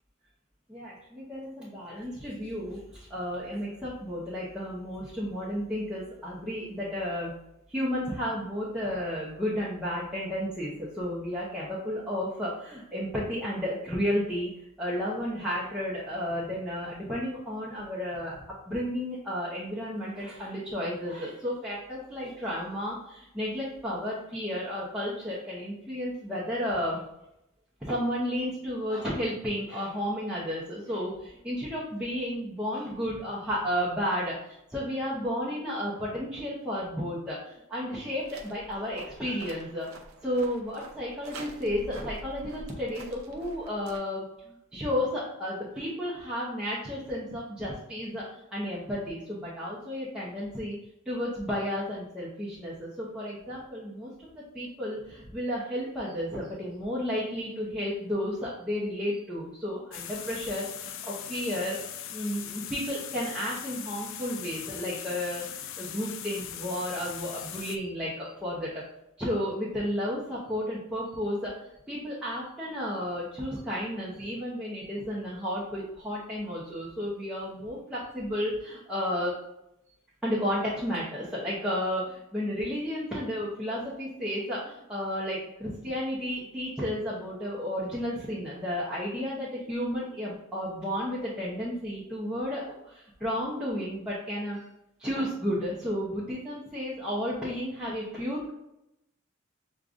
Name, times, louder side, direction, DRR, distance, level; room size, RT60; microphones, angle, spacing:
voice 1, 0.7-2.8 3.1-7.3 7.7-14.5 14.8-18.4 18.7-27.0 27.8-39.9 40.2-50.8 51.0-61.8 62.1-68.8 69.2-71.5 71.9-79.3 80.2-94.7 95.0-98.5, equal, 5° right, -9 dB, 0.7 m, -32 dB
sound 1, 38.2-44.0, right 2 dB, 80° right, 0.6 m, -46 dB
sound 2, 59.9-67.8, left 10 dB, 60° left, 0.3 m, -40 dB
6.5 x 2.3 x 2.5 m, 0.82 s
head